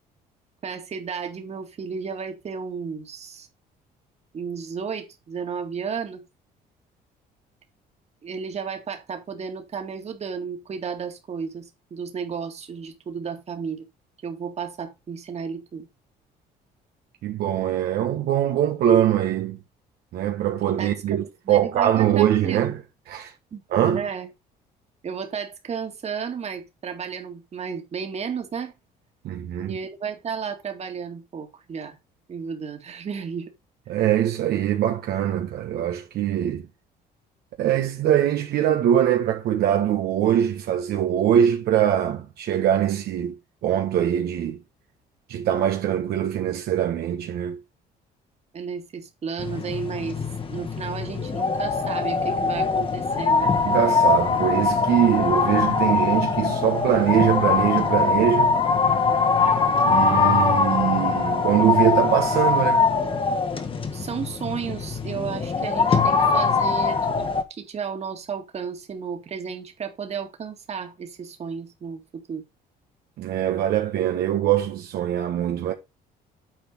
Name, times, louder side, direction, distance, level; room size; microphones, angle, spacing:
voice 1, 0.6-3.5 4.3-6.2 8.2-13.9 14.2-15.9 20.8-21.2 21.5-22.7 23.5-23.6 23.9-24.3 25.0-28.7 29.6-32.0 32.3-33.5 48.5-50.2 50.5-53.5 63.9-72.4, right 6 dB, 40° right, 2.2 m, -33 dB
voice 2, 17.2-19.6 20.1-22.8 23.1-23.3 23.7-24.0 29.2-29.8 33.9-36.6 37.6-43.4 43.6-44.6 45.3-47.6 53.6-58.5 59.8-62.8 73.2-75.7, right 10 dB, 70° right, 1.3 m, -22 dB
sound 1, 49.4-67.4, left 4 dB, 30° left, 1.6 m, -22 dB
9.1 x 4.4 x 5.2 m
cardioid pair, 110°, 17 cm